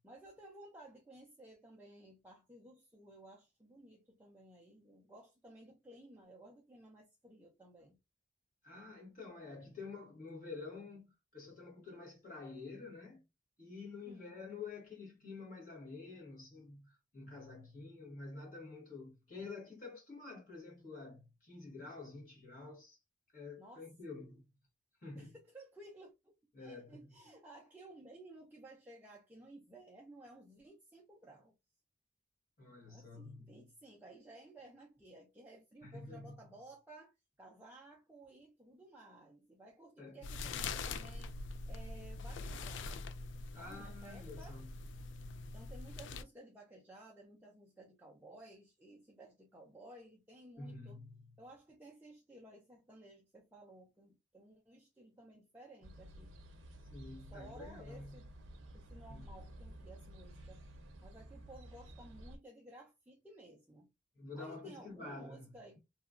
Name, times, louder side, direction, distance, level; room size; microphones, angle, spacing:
voice 1, 0.0-8.0 14.1-14.3 23.6-23.9 25.2-26.3 26.6-31.5 32.9-41.3 41.7-43.1 43.6-44.6 45.5-51.0 51.4-56.3 57.3-58.3 58.7-60.6 61.0-63.9 64.4-65.8, right 1 dB, 10° right, 0.4 m, -56 dB
voice 2, 8.6-13.2 13.6-23.0 23.3-24.5 25.0-25.4 26.5-27.2 32.6-33.7 35.8-36.4 40.0-40.2 43.5-44.7 50.6-51.4 56.8-58.2 59.1-59.2 64.1-65.5, left 3 dB, 45° left, 1.2 m, -49 dB
sound 1, 40.2-46.2, left 3 dB, 70° left, 0.3 m, -44 dB
sound 2, 55.8-62.4, right 1 dB, 90° right, 0.6 m, -53 dB
2.9 x 2.3 x 2.4 m
head